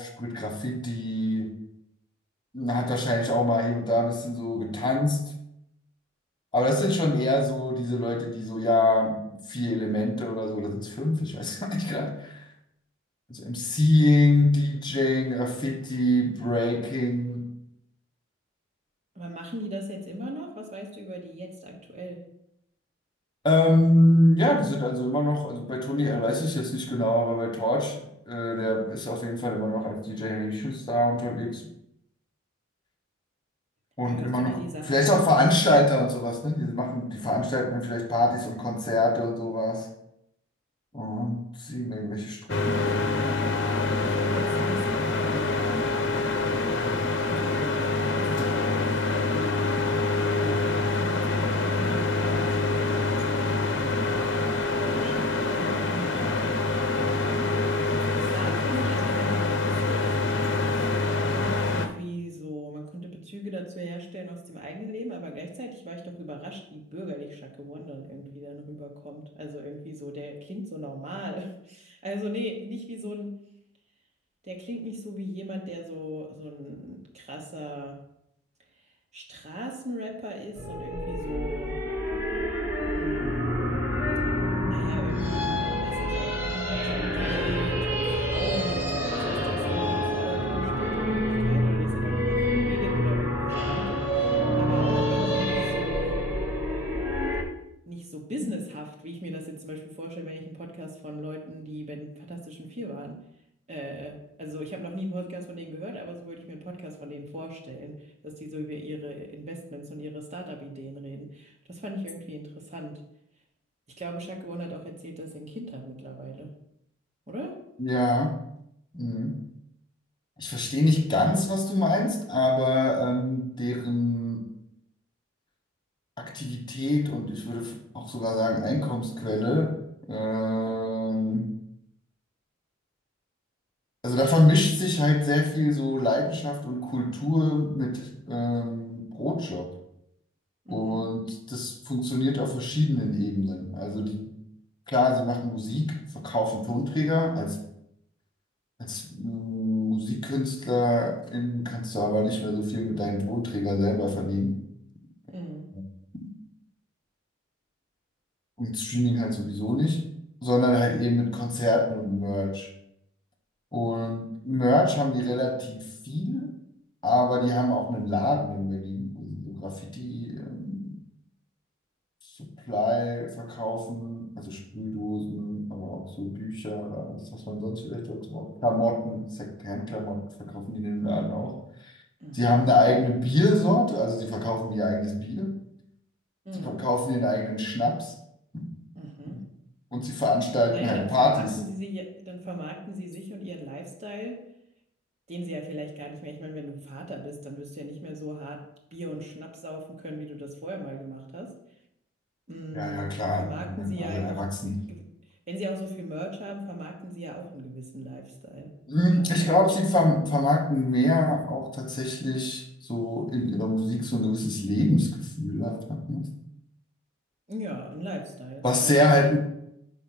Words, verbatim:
spielt Graffiti, hat wahrscheinlich auch mal hier und da ein bisschen so getanzt. Aber das sind schon eher so diese Leute, die so, ja, vier Elemente oder so, oder sind es fünf? Ich weiß gar nicht gerade. Also MCing, DJing, Graffiti, Breaking. Aber machen die das jetzt immer noch? Was weißt du über die jetzt aktuell? Ähm, ja, die sind also immer noch, also bei Tony R weiß ich jetzt nicht genau, aber bei Torch, äh, der ist auf jeden Fall immer noch als D J Helicious da unterwegs. Und Ja, immer noch, dieser vielleicht auch Festival. Veranstalter und sowas, ne? Die machen, die veranstalten dann vielleicht Partys und Konzerte und sowas. Und ziehen irgendwelche Strecken. Ja, ich habe jetzt ein bisschen ähm, so Instagram-Feed und da sieht man immer so Menschen, die dann ähm, so Sachen nacheinander erzählen. Irgendwie so, man konnte Bezüge dazu herstellen aus dem eigenen Leben, aber gleichzeitig war ich doch überrascht, wie bürgerlich Shaka One dann irgendwie dann rüberkommt. Also irgendwie so, der klingt so normal. Also nee, nicht wie so ein, der klingt nicht so wie jemand, der so, so ein krasser Straßenrapper ist und irgendwie so, mh, naja, irgendwie, weiß nicht, so Geld und Frauen und sowas, was der für einen Vordergrund stellt in Wirklichkeit, oder dass er darüber viel redet oder irgendwie sagt. Aber auch irgendwie nicht so, nicht so businesshaft, wie ich mir das jetzt zum Beispiel vorstelle, wenn ich einen Podcast von Leuten, die bei den Fantastischen Vier waren. Äh, also ich habe noch nie einen Podcast von denen gehört, aber so würde ich mir einen Podcast von denen vorstellen, dass die so über ihre Investments und ihre Startup-Ideen reden. Das fand ich irgendwie interessant. Ich glaube, Shaka One hat auch erzählt, dass er ein Kind hat mittlerweile, oder? Ja. Mhm. Ich verstehe nicht ganz, was du meinst, aber ähm, deren Aktivität und ich würde auch sogar sagen Einkommensquelle, ähm, also davon mischt sich halt sehr viel so Leidenschaft und Kultur mit ähm, Brotjob. Mhm. Und das funktioniert auf verschiedenen Ebenen. Also die, klar, sie machen Musik, verkaufen Tonträger als Als Musikkünstlerin kannst du aber nicht mehr so viel mit deinen Tonträger selber verdienen. Mhm. Und Streaming halt sowieso nicht, sondern halt eben mit Konzerten und Merch. Und Merch haben die relativ viel, aber die haben auch einen Laden in Berlin, wo sie so Graffiti, ähm, Supply verkaufen, also Sprühdosen, aber auch so Bücher oder alles, was man sonst vielleicht auch so Klamotten, Secondhand-Klamotten verkaufen die in den Laden auch. Sie haben eine eigene Biersorte, also sie verkaufen ihr eigenes Bier. Sie Mhm. verkaufen ihren eigenen Schnaps Mhm. und sie veranstalten Naja, halt dann vermarkten Partys. sie sich, dann vermarkten sie sich und ihren Lifestyle, den sie ja vielleicht gar nicht mehr. Ich meine, wenn du Vater bist, dann wirst du ja nicht mehr so hart Bier und Schnaps saufen können, wie du das vorher mal gemacht hast. Ja, ja, Mm, Dann klar, vermarkten sie alle ja auch, erwachsen. wenn sie auch so viel Merch haben, vermarkten sie ja auch einen gewissen Lifestyle. Hm, Ich glaube, sie ver vermarkten mehr auch tatsächlich so in ihrer Musik so ein gewisses Lebensgefühl. Hat, ne? Ja, ein Lifestyle. Was sehr halt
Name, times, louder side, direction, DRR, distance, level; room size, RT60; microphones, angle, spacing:
voice 1, 0.0-1.6 2.5-5.3 6.5-9.2 9.5-12.4 13.3-17.5 23.4-31.6 34.0-34.6 34.9-39.9 40.9-43.2 117.8-118.4 118.9-119.5 120.4-124.5 126.2-129.8 130.1-131.5 134.0-139.7 140.7-144.3 144.9-147.6 148.8-154.6 155.7-155.8 156.2-156.3 158.6-160.0 160.4-162.7 163.7-166.5 167.0-170.9 172.4-181.9 182.3-185.5 186.6-188.1 188.5-188.7 189.3-189.4 189.9-191.6 202.7-203.4 203.8-204.7 208.9-216.3 218.6-219.4, left 1 dB, 20° left, 1 dB, 0.9 m, -25 dB
voice 2, 19.1-22.3 34.0-35.8 43.6-45.6 47.3-49.6 50.1-50.6 50.9-54.2 54.7-56.2 56.9-57.5 58.2-60.2 60.9-73.3 74.4-78.0 79.1-81.8 82.9-83.7 84.7-86.4 86.8-96.3 97.9-103.2 103.7-113.0 114.0-116.5 117.3-117.6 140.6-141.1 155.3-155.7 182.2-182.6 186.4-186.9 188.9-189.4 190.7-194.4 195.3-198.6 198.9-201.5 202.5-205.0 205.5-208.7 209.2-209.5 217.5-219.4, equal, 35° right, 2 dB, 1.2 m, -38 dB
sound 1, 42.5-61.9, left 3 dB, 55° left, 0.8 m, -26 dB
sound 2, 80.6-97.4, equal, 10° right, 1.4 m, -27 dB
5.5 x 5.4 x 6.2 m, 0.77 s
head